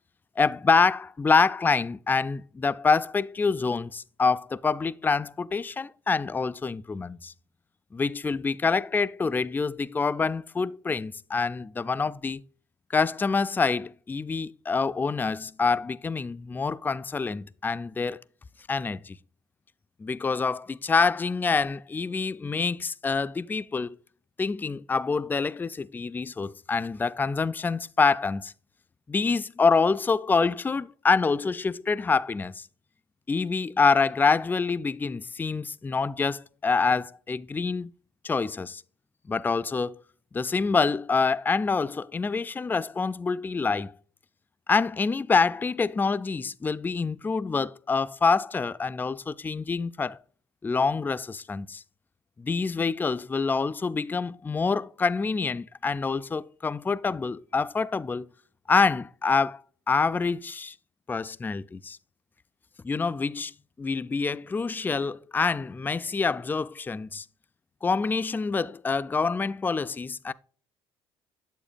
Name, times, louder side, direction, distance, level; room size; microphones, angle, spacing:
voice 1, 0.4-7.3 7.9-12.4 12.9-18.2 18.7-19.2 20.0-24.0 24.4-28.5 29.1-32.6 33.3-37.9 38.2-38.8 39.3-40.0 40.3-43.9 44.7-50.2 50.6-51.8 52.4-58.3 58.7-59.6 59.9-60.7 61.1-62.0 62.8-63.5 63.8-67.2 67.8-70.3, left 4 dB, 15° left, 0.3 m, -26 dB
7.9 x 7.2 x 2.2 m
hypercardioid pair, 70°, 13 cm